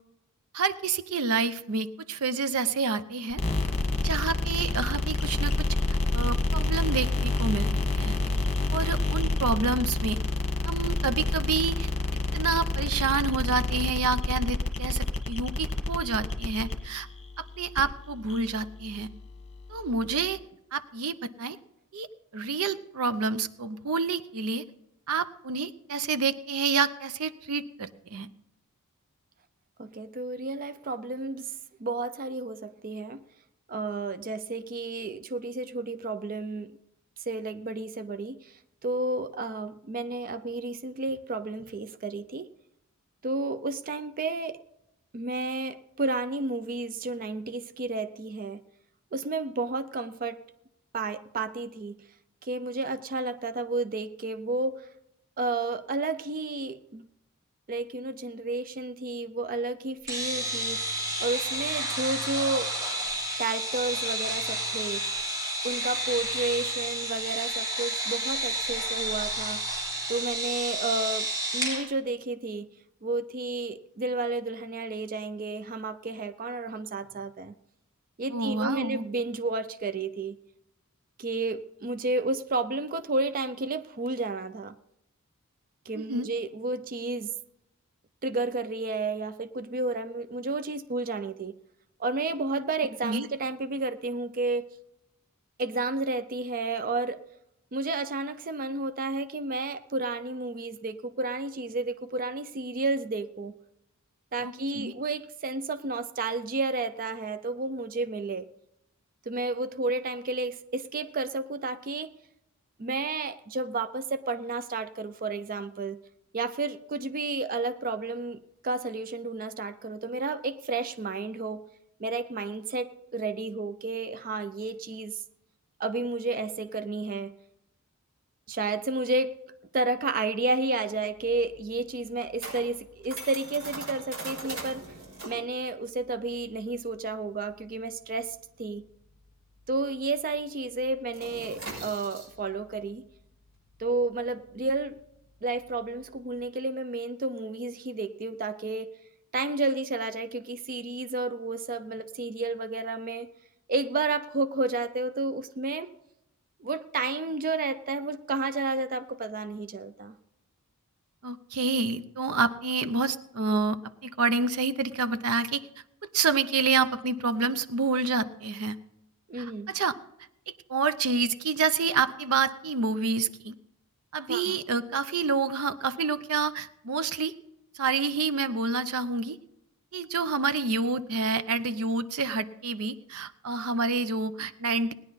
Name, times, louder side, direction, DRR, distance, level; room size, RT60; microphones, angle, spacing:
voice 1, 0.5-3.4 4.0-5.5 5.9-7.7 7.9-8.2 8.7-10.2 10.6-11.9 12.3-17.1 17.4-19.1 19.7-20.4 20.7-21.6 21.9-22.1 22.3-24.7 25.1-28.3 78.3-79.1 85.9-86.3 93.0-93.3 104.4-104.9 161.2-163.8 164.0-165.6 166.1-168.7 169.4-169.9 170.7-173.6 174.1-177.3 177.7-179.4 179.9-184.9, right 4 dB, 90° right, 14 dB, 0.7 m, -28 dB
sound 1, 3.3-20.4, left 2 dB, 30° left, 1.3 m, -29 dB
voice 2, 29.8-31.5 31.8-33.2 33.7-36.7 37.3-38.5 38.8-42.5 43.2-44.6 45.1-48.6 49.1-50.4 50.9-52.0 52.4-54.9 55.4-57.0 57.7-60.8 61.2-62.7 63.4-65.1 65.6-69.6 70.1-71.3 71.5-72.7 73.0-77.5 78.2-80.4 81.2-84.7 85.9-87.3 88.2-91.5 92.0-94.6 95.6-97.2 97.7-103.5 104.3-108.5 109.3-112.1 112.8-116.0 116.3-121.6 122.0-125.2 125.8-127.3 128.5-129.4 129.7-134.8 135.2-138.8 139.7-143.0 143.8-145.0 145.4-149.0 149.3-153.3 153.7-155.9 156.6-160.2 169.3-169.7 174.3-174.6, right 3 dB, 40° right, 11 dB, 0.5 m, -31 dB
sound 2, 60.1-71.8, right 1 dB, 15° right, 4.6 m, -31 dB
sound 3, 130.9-139.9 140.1-140.4 140.7-146.4, right 2 dB, 60° right, 6.7 m, -42 dB
19.0 x 10.5 x 4.0 m, 0.82 s
head